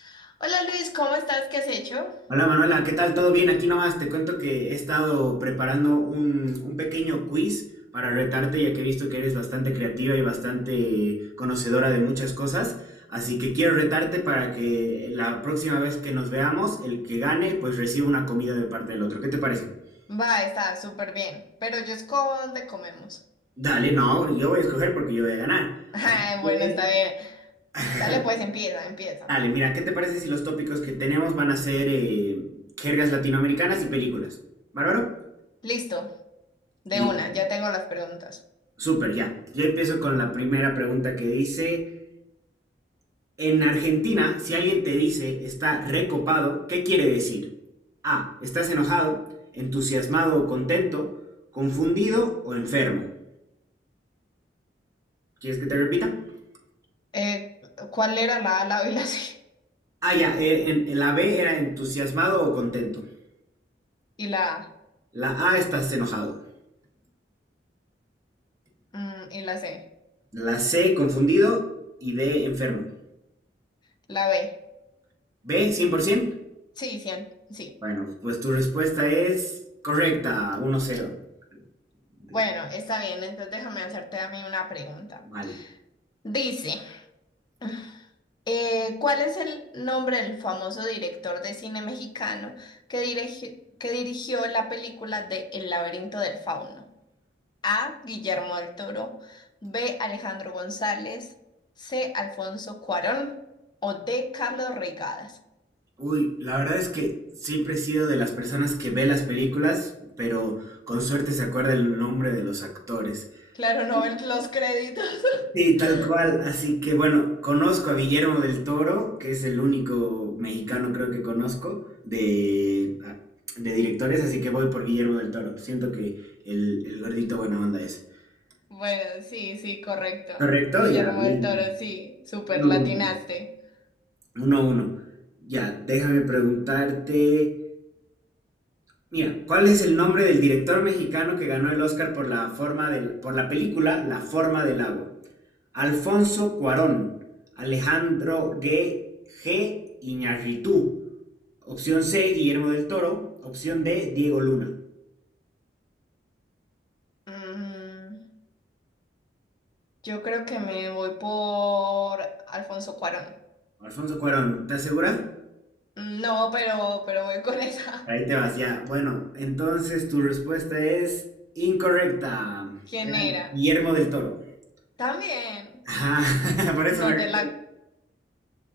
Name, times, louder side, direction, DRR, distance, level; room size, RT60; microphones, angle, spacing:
voice 1, 0.0-2.1 20.1-23.2 25.9-27.5 28.0-29.3 35.6-36.1 36.9-38.4 57.1-57.4 57.8-59.4 64.2-64.7 68.9-69.8 74.1-74.5 76.8-77.7 82.3-85.8 86.2-87.0 87.6-88.1 88.5-93.5 93.8-96.9 97.6-101.3 101.8-103.3 103.8-105.4 113.5-115.4 115.8-116.1 128.7-130.4 130.8-133.5 157.3-158.2 160.0-163.3 166.0-168.1 172.9-173.5 175.0-175.7 176.9-177.5, left 3 dB, 25° left, 5 dB, 0.4 m, -28 dB
voice 2, 2.3-7.6 7.9-19.7 23.6-25.7 26.0-26.1 26.4-26.8 27.7-28.2 29.3-34.3 34.7-35.1 36.9-37.1 38.8-41.9 43.4-47.5 48.0-49.2 49.5-51.1 51.5-53.1 55.4-56.2 60.0-63.1 65.1-66.4 70.3-71.7 72.0-72.9 75.4-76.4 77.8-79.5 79.8-81.2 82.3-82.4 85.2-85.6 106.0-113.2 115.5-121.8 122.0-123.2 123.6-126.2 126.5-128.0 130.4-131.5 132.5-133.1 134.3-134.9 135.4-137.5 139.1-145.1 145.7-147.1 147.6-148.9 149.3-149.7 150.0-150.9 151.7-154.7 163.8-165.3 168.1-171.2 171.6-173.3 173.5-174.4 175.9-177.5, equal, 20° right, -2 dB, 0.7 m, -24 dB
6.6 x 2.4 x 2.5 m, 0.90 s
head